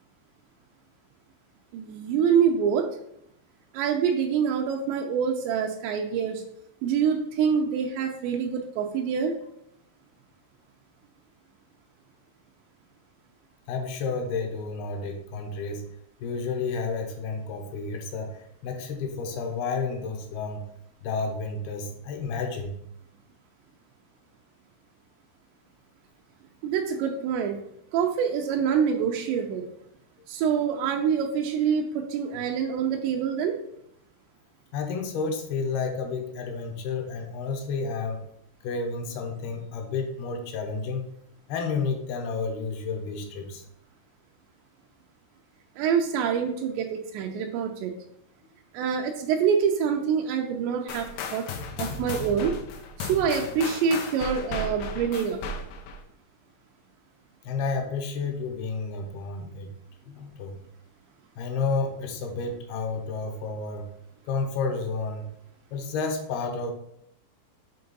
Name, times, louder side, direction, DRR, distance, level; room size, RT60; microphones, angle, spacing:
voice 1, 1.7-2.9 3.7-6.4 6.8-9.3 26.6-27.6 27.9-29.7 30.3-33.6 45.8-47.9 48.7-51.4 51.8-52.6 53.0-55.4, right 7 dB, 80° right, 1 dB, 2.8 m, -26 dB
voice 2, 13.7-15.8 16.2-20.6 21.0-22.8 34.7-38.2 38.6-41.0 41.5-43.6 57.4-59.7 60.1-60.6 61.4-63.9 64.2-65.2 65.7-66.7, left 4 dB, 75° left, 3 dB, 2.6 m, -31 dB
sound 1, 50.9-56.0, left 3 dB, 90° left, 3.2 m, -35 dB
7.7 x 3.5 x 5.3 m, 0.77 s
omnidirectional pair, 5.1 m